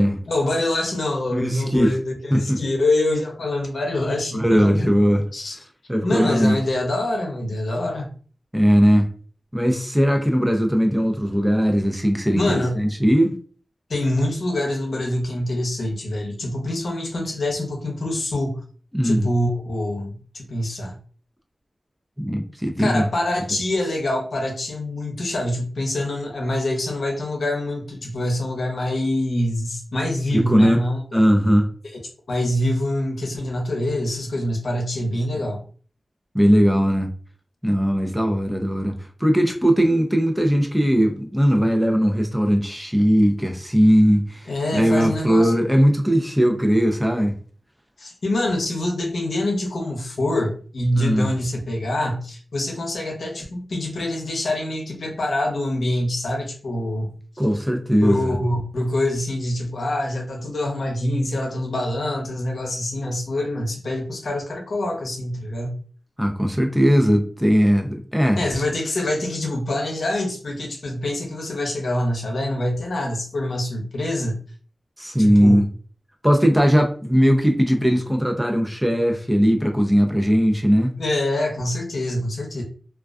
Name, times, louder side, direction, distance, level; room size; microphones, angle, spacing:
voice 1, 0.3-4.9 5.3-5.6 6.0-8.1 12.3-12.8 13.9-18.6 19.0-21.0 22.8-31.3 32.3-35.6 44.5-45.5 48.0-57.1 58.0-65.8 68.4-74.4 75.2-75.6 81.0-82.6, left 1 dB, 85° left, 0.6 m, -25 dB
voice 2, 1.3-2.0 2.3-2.6 4.3-5.2 5.9-6.6 8.5-9.1 9.5-13.4 18.9-19.3 22.2-23.1 30.3-30.8 31.1-31.7 36.3-37.1 37.6-47.4 50.9-51.3 57.4-58.4 66.2-68.4 75.0-75.7 76.2-80.9, equal, 5° right, 0.5 m, -19 dB
2.3 x 2.3 x 2.3 m
cardioid pair, 45°, 0 cm